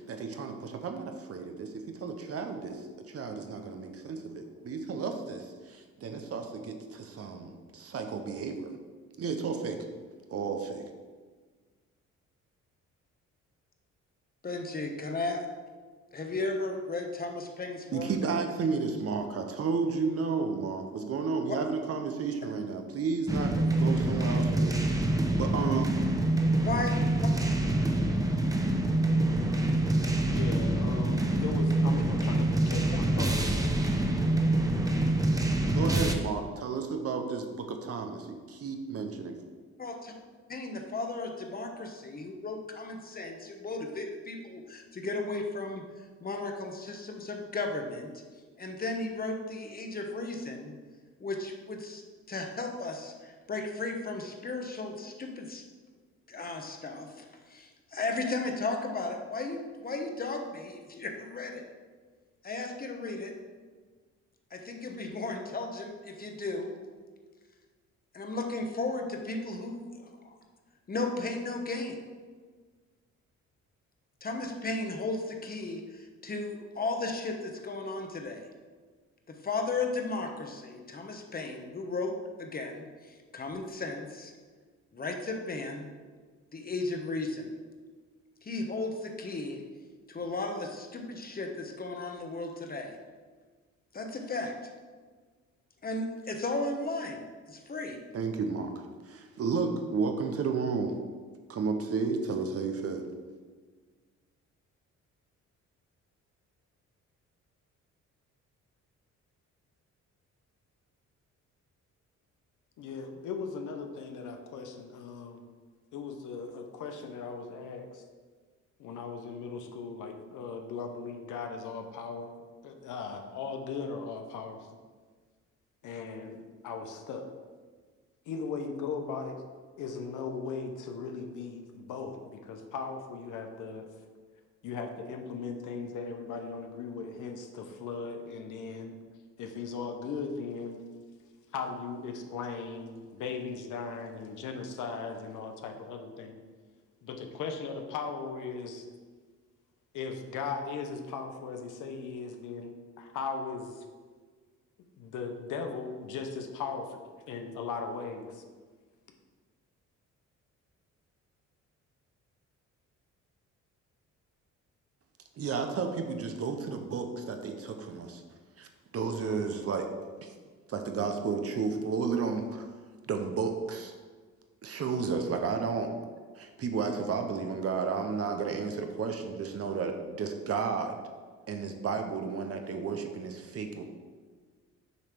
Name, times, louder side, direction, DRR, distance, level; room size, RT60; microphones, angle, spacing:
voice 1, 0.0-8.7 9.2-9.9 10.3-10.8 17.9-25.1 25.4-25.9 35.7-39.4 98.1-98.7 99.1-100.9 101.5-103.0 165.4-168.2 168.6-168.7 168.9-169.9 170.2-170.3 170.7-172.6 173.1-173.9 174.6-175.9 176.4-180.9 181.5-183.8, right 5 dB, 50° right, 5 dB, 0.8 m, -32 dB
voice 2, 14.4-15.4 16.1-18.1 26.6-26.9 39.8-40.1 40.5-50.7 51.2-55.6 56.3-61.6 62.4-63.3 64.5-66.8 68.1-70.4 70.9-72.0 74.2-78.5 79.3-82.1 82.4-84.3 84.9-85.9 86.5-87.5 88.4-89.6 90.1-93.0 93.9-94.7 95.8-97.2 97.5-98.0, left 3 dB, 30° left, 3 dB, 1.1 m, -35 dB
sound 1, 23.3-36.1, right 1 dB, 10° right, 0.7 m, -26 dB
voice 3, 29.8-33.4 112.8-115.5 115.9-118.0 118.8-122.3 122.6-124.7 125.8-127.3 128.3-129.4 129.8-133.9 134.6-139.0 139.4-140.8 141.5-146.4 147.0-148.9 149.9-153.9 155.0-158.4, left 5 dB, 80° left, 5 dB, 0.9 m, -38 dB
6.9 x 3.3 x 6.1 m, 1.5 s
cardioid pair, 90°, 30 cm